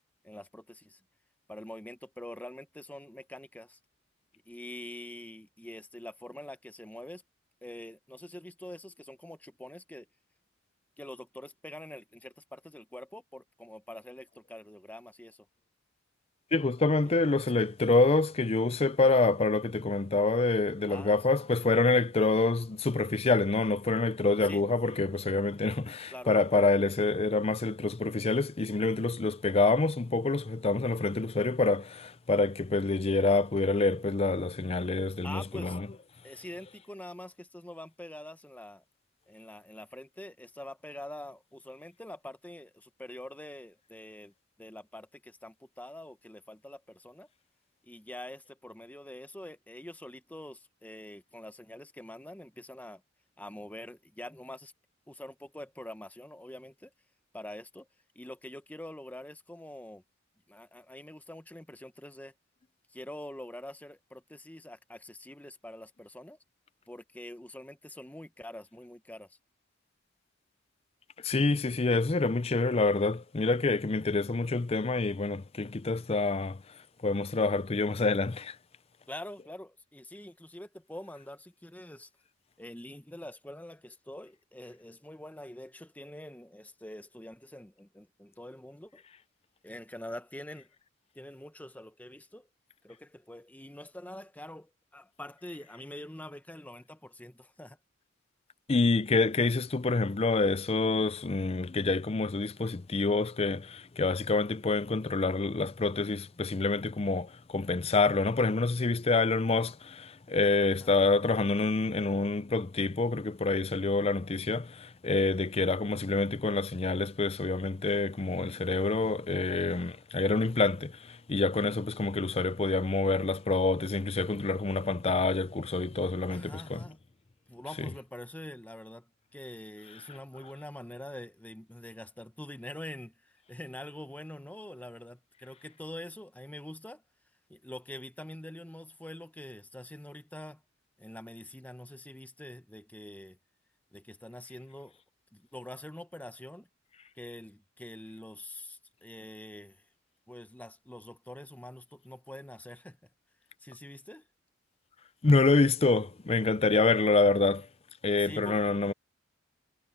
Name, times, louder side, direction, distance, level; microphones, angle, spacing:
voice 1, 0.2-1.0 1.5-3.8 4.5-7.2 7.6-10.1 11.0-15.5 17.0-17.2 20.9-21.2 24.4-24.6 26.1-26.3 35.2-35.8 36.2-38.8 39.3-44.3 44.6-47.3 47.8-53.0 53.4-54.7 55.1-56.9 57.3-57.9 58.1-60.0 60.5-62.3 62.9-66.4 66.9-69.4 71.5-71.6 79.1-82.1 82.6-89.0 89.6-90.7 91.1-92.5 92.8-97.8 110.7-110.9 119.7-119.9 126.3-127.0 127.5-137.0 137.5-140.6 141.0-143.4 143.9-145.0 145.3-146.7 147.1-149.8 150.3-153.0 153.6-154.3 158.2-158.6, left 1 dB, 10° left, 0.9 m, -45 dB
voice 2, 16.5-35.9 71.2-76.6 77.0-78.6 98.7-126.8 155.2-157.7 158.0-158.9, left 3 dB, 30° left, 0.5 m, -27 dB
head